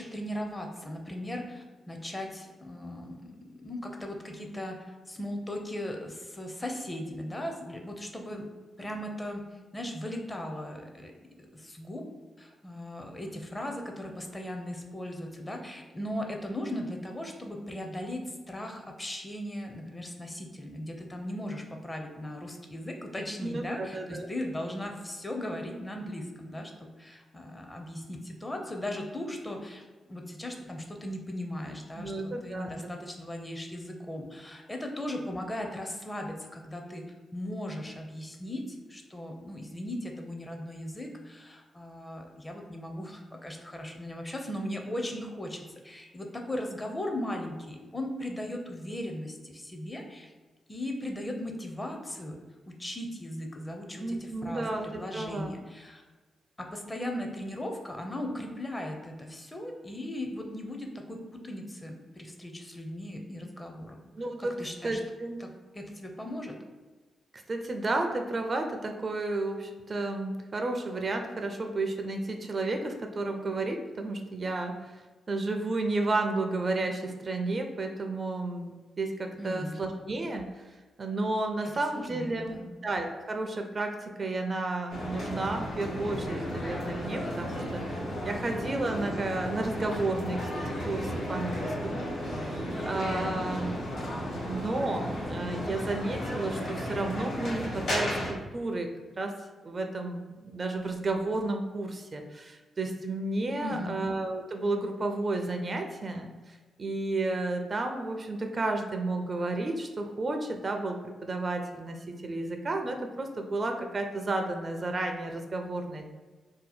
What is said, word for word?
тренироваться. Например, начать, э, ну, как-то вот какие-то смолтоки с соседями, да, с- вот чтобы прям это, знаешь, вылетало э, с губ, э, эти фразы, которые постоянно используются, да, но это нужно для того, чтобы преодолеть страх общения, например, с носителями, где ты там не можешь поправить на русский язык, уточнить, Ну да, то да-да-да. есть ты должна все говорить на английском, да, чтобы объяснить ситуацию, даже ту, что вот сейчас ты там что-то не понимаешь, да, Ну что это ты да, да. недостаточно владеешь языком. Это тоже помогает расслабиться, когда ты можешь объяснить, что, ну, извините, это мой не родной язык, а, я вот не могу пока что хорошо на нем общаться, но мне очень хочется. И вот такой разговор маленький, он придает уверенности в себе и придает мотивацию учить язык, заучивать эти Мгм. фразы, Да, ты права. предложения. А постоянная тренировка, она укрепляет это все, и вот не будет такой путаницы при встрече с людьми и разговорах. Ну Как ты вот, считаешь, т кстати так это тебе поможет? Кстати, да, ты права, это такой, в общем-то, хороший вариант. Хорошо бы еще найти человека, с которым говорить, потому что я живу не в англоговорящей стране, поэтому здесь как-то Мгм. сложнее. Но на Это самом сложнее, да. деле, да, это хорошая практика, и она нужна в первую очередь, наверное, мне, потому что я ходила на, га- на разговорные, кстати, курсы по английскому. А, но, э, я заметила, что все равно мне не хватает структуры как раз в этом, даже в разговорном курсе. То есть мне, Мгм. э, это было групповое занятие, и, э, там, в общем-то, каждый мог говорить, что хочет. Да, был преподаватель, носитель языка, но это просто была какая-то заданная заранее разговорная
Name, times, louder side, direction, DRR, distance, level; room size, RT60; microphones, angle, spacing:
voice 1, 0.0-8.5 8.8-11.1 11.5-12.0 12.4-50.3 50.7-52.4 52.7-56.0 56.6-64.0 64.4-65.0 65.4-65.5 65.7-66.6 79.4-79.8 81.7-82.8 93.2-93.5 103.6-104.0, left 1 dB, 20° left, 3 dB, 0.5 m, -38 dB
voice 2, 23.4-24.3 32.0-32.9 54.0-55.5 64.2-64.5 64.8-65.4 67.5-75.0 75.3-90.4 90.7-92.1 92.4-92.5 92.8-93.7 94.1-98.9 99.2-99.3 99.6-116.1, right 2 dB, 40° right, 5 dB, 0.4 m, -32 dB
sound 1, 84.9-98.3, equal, 80° left, 1.0 m, -34 dB
2.7 x 2.1 x 4.1 m, 1.3 s
cardioid pair, 70°, 0 cm